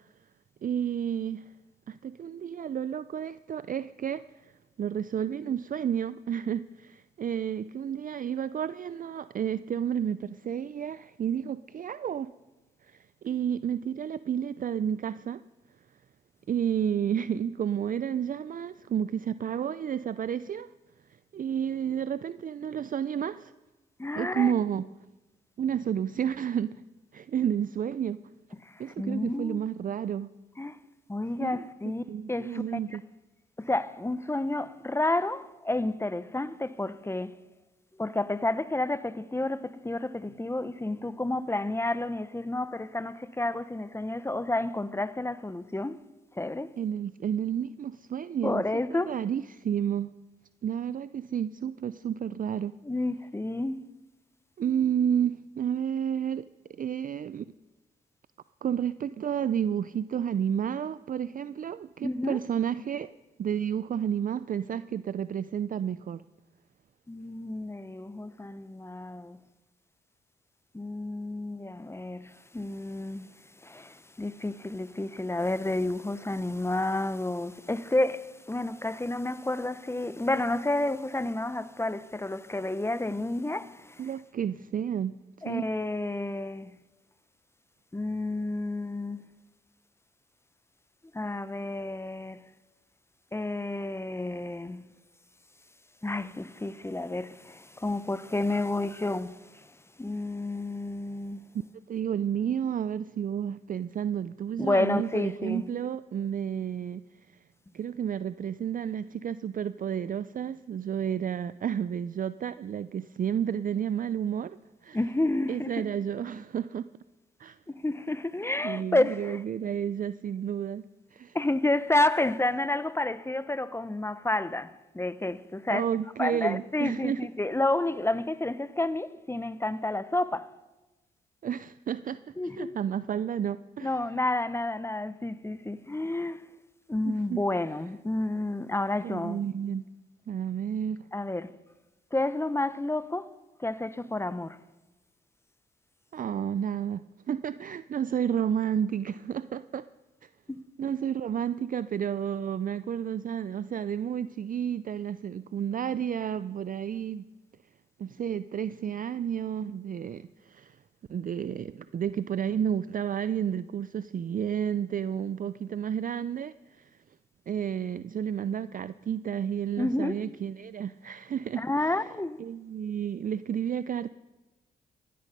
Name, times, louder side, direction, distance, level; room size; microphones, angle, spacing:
voice 1, 0.6-1.5 1.9-4.5 4.8-12.3 12.8-15.4 16.5-20.7 21.3-23.5 24.1-24.9 25.6-26.8 27.1-28.2 28.8-30.3 31.4-31.7 32.1-33.0 46.8-48.6 48.9-50.1 50.6-52.8 54.6-56.5 56.8-57.5 58.6-63.1 63.4-66.2 84.0-85.7 101.9-107.0 107.3-107.4 107.7-114.6 114.8-115.0 115.5-116.9 117.4-117.6 118.6-120.9 121.1-121.4 125.7-127.2 131.4-132.2 132.6-134.0 137.1-137.4 139.0-139.8 140.3-141.0 146.1-149.8 150.8-157.2 158.0-160.8 161.1-166.9 167.5-172.1 172.4-174.1, right 8 dB, 45° right, 0.5 m, -31 dB
voice 2, 24.0-24.5 28.6-29.7 30.6-30.8 31.1-32.8 33.6-37.4 38.0-46.0 46.4-46.7 48.4-49.1 52.8-53.8 62.0-62.4 67.1-69.4 70.7-73.3 73.6-84.1 85.4-86.7 87.9-89.2 91.1-92.4 93.3-94.8 96.0-99.7 100.0-101.4 104.6-105.7 114.9-115.9 117.7-119.4 121.3-125.9 126.2-130.5 132.4-132.8 133.8-136.5 136.9-139.4 139.7-139.8 141.1-141.5 142.1-143.3 143.6-144.6 150.5-150.6 169.8-170.2 171.6-172.4, left 2 dB, 15° left, 0.9 m, -30 dB
16.0 x 12.0 x 5.4 m
supercardioid pair, 50°, 19 cm